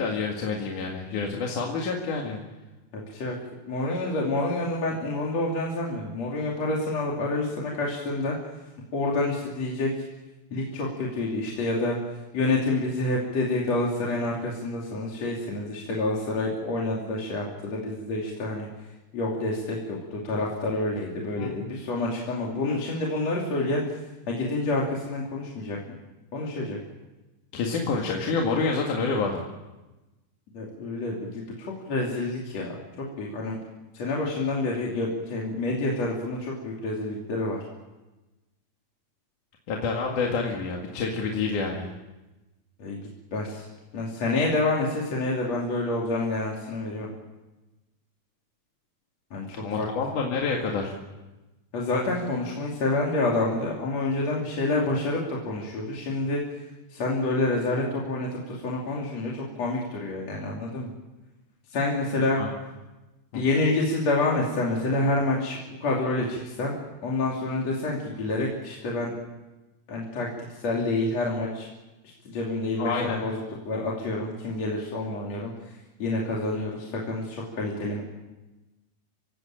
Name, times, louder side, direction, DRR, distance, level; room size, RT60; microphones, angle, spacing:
voice 1, 0.0-2.4 21.4-21.5 27.5-29.4 39.7-41.9 49.6-50.9 62.4-62.5 63.3-63.4 72.8-73.2, left 4 dB, 80° left, 0 dB, 3.5 m, -28 dB
voice 2, 2.9-3.4 3.7-8.4 8.9-9.9 10.5-12.0 12.3-18.7 19.1-24.0 24.3-25.8 26.3-26.8 30.5-33.6 33.9-37.6 42.8-43.0 43.3-43.7 43.9-47.1 49.3-49.9 51.7-56.4 56.9-60.9 61.7-62.4 63.3-66.7 67.0-69.1 69.9-70.3 70.6-71.7 72.0-75.7 76.0-78.0, left 2 dB, 55° left, -3 dB, 3.9 m, -28 dB
25.0 x 17.5 x 9.0 m, 1.1 s
omnidirectional pair, 3.6 m